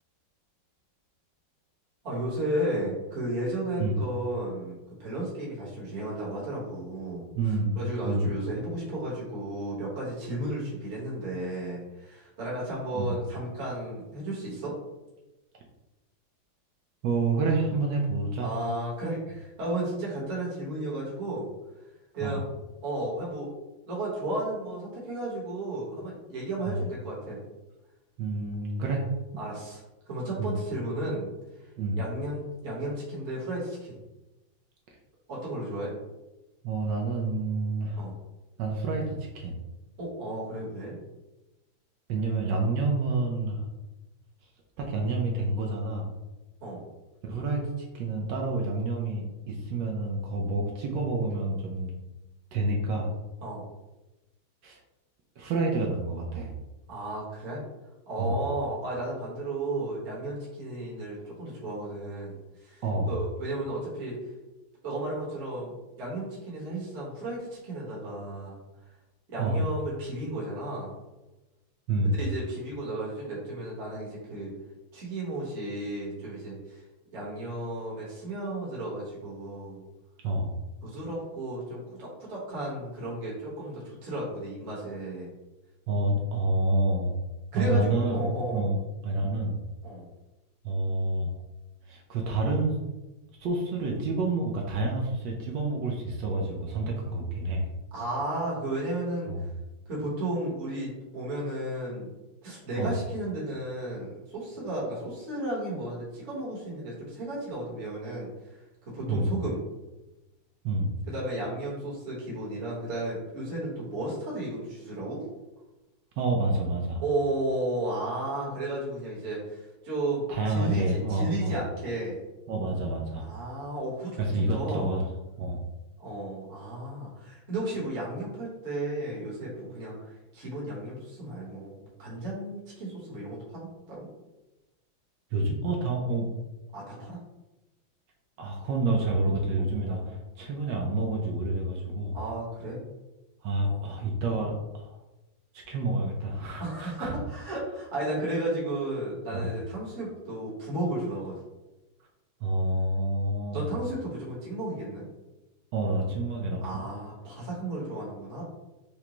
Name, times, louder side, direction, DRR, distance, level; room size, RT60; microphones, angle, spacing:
voice 1, 2.0-7.3 7.7-14.8 18.4-21.5 22.1-22.4 22.8-23.5 23.9-27.4 29.4-31.3 32.0-34.0 35.3-35.9 37.9-38.1 40.0-41.0 46.6-46.8 53.4-53.6 56.9-57.6 58.1-64.2 64.8-65.7 66.0-68.6 69.3-70.9 72.0-74.5 74.9-76.8 77.1-79.8 80.8-85.3 87.5-88.6 89.8-90.1 97.9-99.3 99.9-102.1 102.4-108.6 108.9-109.6 111.1-115.2 117.0-122.2 123.1-124.9 126.0-134.1 136.7-137.2 139.6-140.2 142.1-142.8 143.6-143.9 146.6-151.3 153.5-155.0 156.6-158.4, right 1 dB, 40° right, -6 dB, 1.3 m, -33 dB
voice 2, 7.3-8.3 12.9-13.2 17.0-18.5 22.2-22.4 26.7-26.8 28.2-29.0 30.4-30.5 31.8-32.0 36.6-38.0 38.6-39.6 42.1-43.6 44.8-46.1 47.2-47.6 47.9-51.9 52.5-53.1 54.6-54.8 55.4-56.5 58.2-58.4 62.8-63.2 69.4-69.7 71.9-72.2 80.2-80.5 85.9-87.1 87.5-88.8 89.0-89.6 90.6-91.3 91.9-92.8 93.4-97.7 99.3-99.4 102.8-103.0 109.1-109.3 110.6-110.9 116.2-117.0 120.3-121.5 122.5-123.3 124.2-125.0 125.4-125.6 135.3-136.3 138.4-142.2 143.4-144.9 145.5-147.1 149.3-149.5 152.4-153.7 155.7-156.6, right 2 dB, 70° right, 0 dB, 1.1 m, -28 dB
4.9 x 2.2 x 2.9 m, 1.0 s
omnidirectional pair, 2.3 m